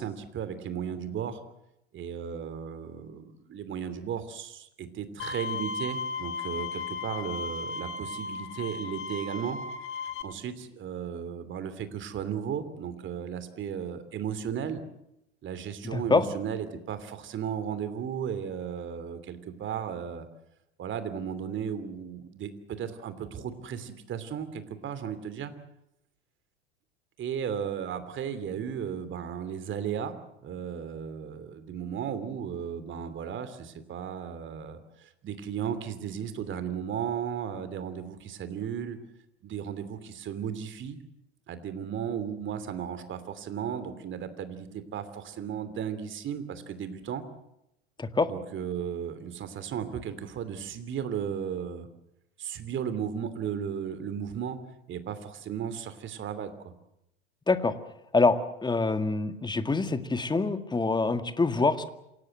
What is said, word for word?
un petit peu avec les moyens du bord et heu, les moyens du bord s étaient très limités donc heu, quelque part le la possibilité l'était également. Ensuite, heu, bah, le fait que je sois nouveau, donc heu, l'aspect, heu, émotionnel, la gestion D'accord. émotionnelle était pas forcément au rendez-vous et heu, quelque part, heu, voilà, des moments donnés où des peut-être un peu trop de précipitation quelque part, j'ai envie de te dire. Et heu, après il y a eu, heu, ben, les aléas, heu, des moments où, heu, ben, voilà, c'est c'est pas, heu, des clients qui se désistent au dernier moment, heu, des rendez-vous qui s'annulent, des rendez-vous qui se modifient à des moments où moi ça m'arrange pas forcément, donc une adaptabilité pas forcément dinguissime parce que débutant. Donc D'accord. heu, une sensation un peu quelquefois de subir le subir le mouvement le le le mouvement et pas forcément surfer sur la vague, quoi. D'accord. Alors, hem, j'ai posé cette question pour, heu, un petit peu voir ce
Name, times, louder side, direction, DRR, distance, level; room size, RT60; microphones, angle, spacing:
voice 1, 0.0-1.4 1.9-9.6 10.2-14.8 15.4-20.3 20.8-25.5 27.2-30.1 30.4-39.0 39.4-41.0 41.5-47.2 48.2-51.9 52.4-54.6 54.9-56.5, right 8 dB, 35° right, 12 dB, 2.9 m, -35 dB
Bowed string instrument, 5.2-10.2, left 4 dB, 40° left, 3.6 m, -35 dB
voice 2, 15.9-16.2 48.0-48.3 57.5-57.7 58.1-58.4 58.6-61.9, left 3 dB, 15° left, 10 dB, 1.9 m, -25 dB
27.5 x 18.0 x 7.8 m, 0.83 s
figure-of-eight pair, 80°, 33 cm